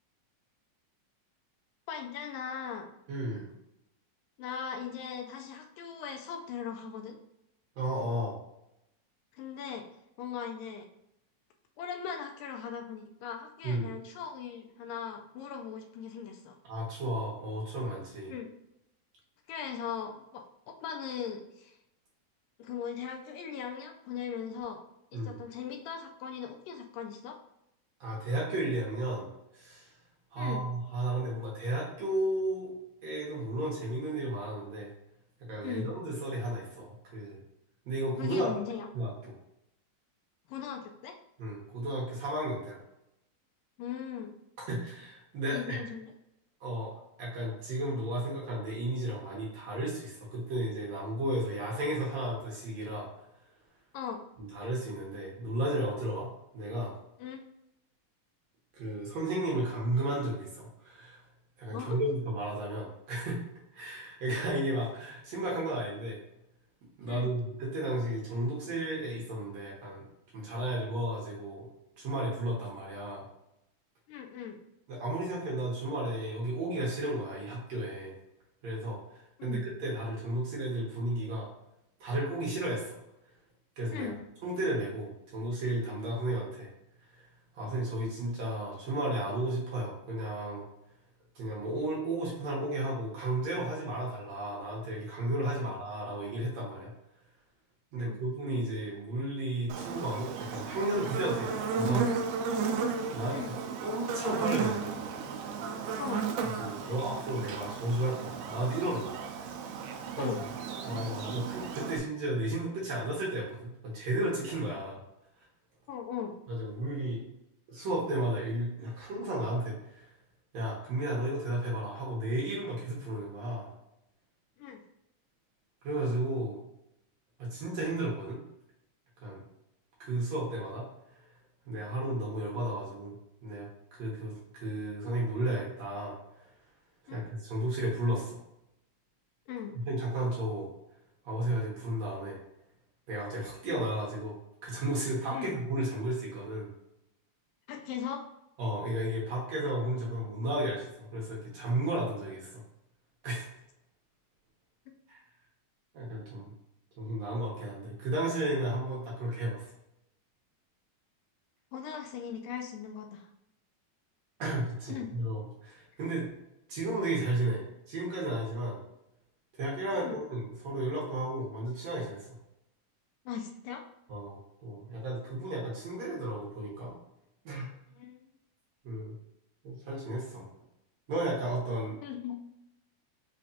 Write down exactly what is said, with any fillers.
오빠 있잖아. 나 이제 다시 학교에 수업 들으러 가거든? 어, 어, 근데 뭔가 이제 오랜만에 학교를 가다 보니까 학교에 대한 음, 추억이 하나 물어보고 싶은 게 생겼어. 아, 추억, 어, 추억 많지. 응. 학교에서 뭐, 오빠는 그 뭐 대학교 일, 이 학년 보내면서 음, 있었던 재밌던 사건이나 웃긴 사건 있어? 아, 대학교 일, 이 학년. 아, 응, 아, 나 근데 뭔가 대학교에도 물론 재밌는 일 많았는데, 약간 응. 레전드 썰이 하나 있어. 그, 근데 이건 그게 고등학교, 언제야? 고등학교. 고등학교 때? 응, 고등학교 삼 학년 때야. 음, 근데, 무슨 일인데? 어, 약간 지금 너가 생각하는 내 이미지랑 많이 다를 수 있어. 그때는 이제 남고에서 야생에서 살아났던 시기라 어, 좀 다를 수 있는데, 놀라지 말고 들어봐. 내가 응? 그 선생님을 감금한 적이 있어. 약간 어? 결론부터 말하자면 그러니까 이게 막 심각한 건 아닌데 응, 나는 그때 당시 정독실에 있었는데 약간 좀 잘한 애를 모아가지고 주말에 불렀단 말이야. 응, 응, 근데 아무리 생각해도 난 주말에 여기 오기가 싫은 거야, 이 학교에. 그래서 근데 응, 그때 다른 정독실 애들 분위기가 다들 오기 싫어했어. 그래서 내가 응. 총대를 메고 정독실 담당 선생님한테 아 선생님 저희 진짜 주말에 안 오고 싶어요. 그냥 그냥 뭐 오, 오고 싶은 사람 오게 하고 강제로 하지 말아 달라. 나한테 이렇게 강요를 하지 어, 마라라고 얘기를 했단 말이야. 근데 응. 그분이 이제 물리 친구하고 약간 학년 후배였어. 고등학교. 나한테 엄청 화를 낸 거야. 어, 그래서 너 앞으로 내가 저주할 거야. 나한테 이러는 거야. 어, 그래서 아, 뭐 그- 그때 심지어 내신 끝이 안 났을 때였거든. 제대로 찍힌 거야. 어, 어. 맞아. 물리 수업 때마다 일- 항상 나한테 야 금민아 너 이거 대답해봐라 하고 내 이름만 계속 부르는 거야. 응, 그래가지고 아, 진짜 힘들었거든. 약간 그 수업 때마다 내가 하루는 너무 열받아가지고 내가 그, 그, 그 선생님 놀려야겠다 응, 생각해서 정독실에 불렀어. 응, 선생님 잠깐 저 아버지가 지금 부른 다음에 내가 갑자기 확 뛰어나가지고 그 정독실 밖에서 응. 문을 잠글 수 있거든. 밖에서? 어, 그러니까 이게 밖에서 문 잠그면 못 나가게 할 수 있어. 그래서 이렇게 잠궈놨던 적이 있어. 약간 좀, 좀 나은 것 같긴 한데 그 당시에는 한번 딱 그렇게 해봤어. 고등학생이니까 할 수 있는 거다. 그치. 응, 그래서 근데 지금은 되게 잘 지내. 지금까지는 아니지만 대학 일 학년 응. 때는 서로 연락도 하고 완전 친하게 지냈어. 아, 진짜? 어, 어, 약간 그분이 약간 친데레더라고 보니까. 응. 음, 잘 지냈어. 너는 약간 어떤 응.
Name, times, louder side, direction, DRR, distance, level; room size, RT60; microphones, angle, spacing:
voice 1, 1.9-2.9 4.4-7.2 9.3-9.9 10.2-10.9 11.8-16.6 18.3-18.5 19.5-21.8 22.6-24.8 25.1-27.4 30.4-30.6 35.6-35.9 38.2-38.9 40.5-41.2 43.8-44.3 45.5-46.1 53.9-54.2 57.2-57.4 61.7-62.0 67.1-67.3 74.1-74.6 79.4-79.6 83.9-84.2 95.6-95.7 98.0-98.2 103.3-103.6 106.0-106.3 110.2-110.4 115.9-116.4 124.6-124.9 137.1-137.3 139.5-139.8 145.3-145.6 147.7-148.3 161.7-163.3 164.9-165.2 169.9-170.2 173.3-173.9 177.9-178.3 182.0-182.4, left 8 dB, 80° left, 4 dB, 2.0 m, -39 dB
voice 2, 3.1-3.5 7.8-8.4 13.6-13.9 16.7-18.3 25.1-25.4 28.0-29.3 29.5-29.9 30.3-32.7 33.0-34.9 35.5-37.4 37.9-38.5 38.9-39.3 41.4-42.8 44.7-45.9 46.6-46.9 47.2-53.1 54.4-56.9 58.8-61.2 61.6-63.4 63.7-66.2 67.0-70.0 70.3-71.7 72.0-73.3 74.9-78.1 78.6-79.0 79.4-81.5 82.0-83.0 83.8-84.1 84.4-86.7 87.1-87.3 87.5-90.6 91.4-96.9 97.9-102.2 103.1-103.4 103.8-105.1 106.6-109.1 110.2-110.3 110.9-115.0 116.5-117.2 117.7-120.1 120.5-123.7 125.8-126.6 127.4-128.4 129.2-129.4 130.0-130.9 131.7-133.2 133.4-136.1 137.1-138.4 139.9-140.7 141.2-142.4 143.1-144.3 144.6-146.7 148.6-152.6 153.2-153.5 155.1-155.2 155.9-156.5 157.0-159.7 164.4-166.3 166.7-168.8 169.6-172.3 174.1-176.9 177.5-177.7 178.8-179.1 179.6-180.5 181.1-182.0, right 1 dB, 60° right, -5 dB, 2.0 m, -33 dB
Buzz, 99.7-112.0, right 5 dB, 85° right, 1.8 m, -34 dB
5.6 x 3.3 x 2.7 m, 0.82 s
omnidirectional pair, 4.2 m